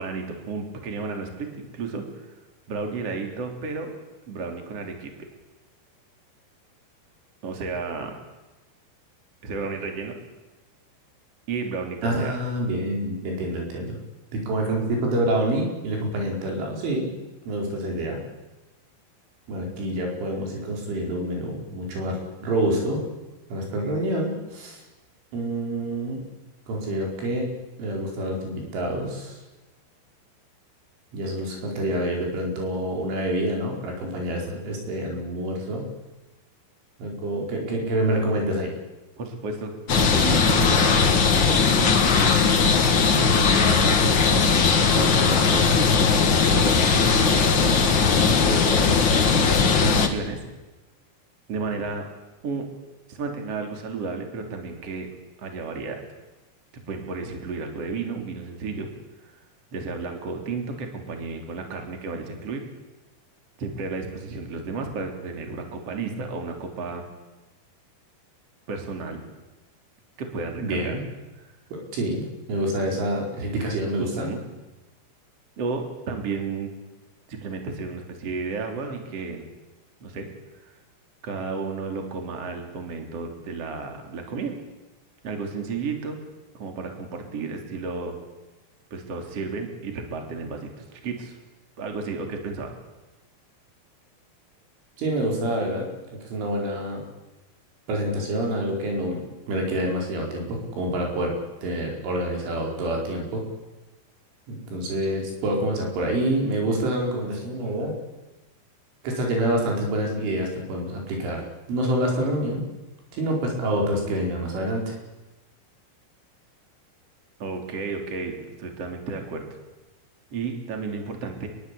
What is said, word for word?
bananito, un pequeño banana split, incluso brownie heladito, pero brownie con arequipe. O sea, ese brownie relleno y brownie casero. Ah, bien, entiendo, entiendo. Y como hay tipo de brownie y el acompañante al lado. Sí, me gusta esa idea. Bueno, aquí ya podemos ir construyendo un menú mucho más robusto para esta reunión. Mm, considero que me ha gustado a los invitados. Ya solo se faltaría ver de pronto una bebida, ¿no? Para acompañar este, este almuerzo. Algo, ¿qué, qué, ¿Qué me recomiendas ahí? Por supuesto. De manera um, que se mantenga algo saludable, pero también que haya variedad. Se puede por eso incluir algo de vino, un vino sencillo, ya sea blanco o tinto, que acompañe bien con la carne que vayas a incluir. Siempre a la disposición de los demás para tener una copa lista o una copa personal que pueda recargar. Bien. Sí, me gusta esa indicación, me gusta. O también simplemente hacer una especie de agua y que, no sé, cada uno lo coma al momento de la, la comida. Algo sencillito, como para compartir, estilo, pues todos sirven y reparten en vasitos chiquitos. Algo así, ¿o qué has pensado? Sí, me gusta, la verdad. Creo que es una buena presentación, algo que no me requiere demasiado tiempo, como para poder tener organizado todo a tiempo. Entonces, puedo comenzar por ahí. Me gusta la recomendación, la verdad, que está llena de bastantes buenas ideas que podemos aplicar, no solo a esta reunión, sino pues a otras que vengan más adelante. Ok, ok, estoy totalmente de acuerdo. Y también lo importante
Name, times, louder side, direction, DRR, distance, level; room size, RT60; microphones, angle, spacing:
voice 1, 0.0-2.1 2.7-3.9 4.3-5.1 7.4-8.2 9.4-10.2 11.5-12.4 39.2-41.1 41.6-42.3 43.3-47.9 48.3-50.4 51.5-52.1 52.4-52.7 53.1-55.1 55.4-56.0 56.9-58.9 59.2-59.3 59.7-62.6 63.6-67.0 68.7-69.2 70.2-71.0 71.4-71.5 74.0-74.4 75.6-76.7 77.3-79.4 80.0-80.3 80.6-80.7 81.2-84.6 85.2-86.2 86.5-88.2 88.9-91.4 91.8-92.7 117.4-119.6 120.3-121.5, right 4 dB, 35° right, 3 dB, 4.0 m, -32 dB
voice 2, 12.0-14.0 14.3-17.1 17.5-18.2 19.5-23.0 23.5-24.8 25.3-26.2 26.7-27.5 27.8-29.4 31.1-35.8 37.0-38.7 70.6-71.0 71.7-74.3 95.0-95.9 96.3-97.0 97.9-101.4 101.6-103.4 104.5-107.9 109.0-111.4 111.7-112.6 113.1-115.0, right 1 dB, 90° right, 0 dB, 7.5 m, -27 dB
sound 1, 39.9-50.1, left 5 dB, 85° left, 1.0 m, -19 dB
25.5 x 22.0 x 8.6 m, 1.1 s
omnidirectional pair, 5.4 m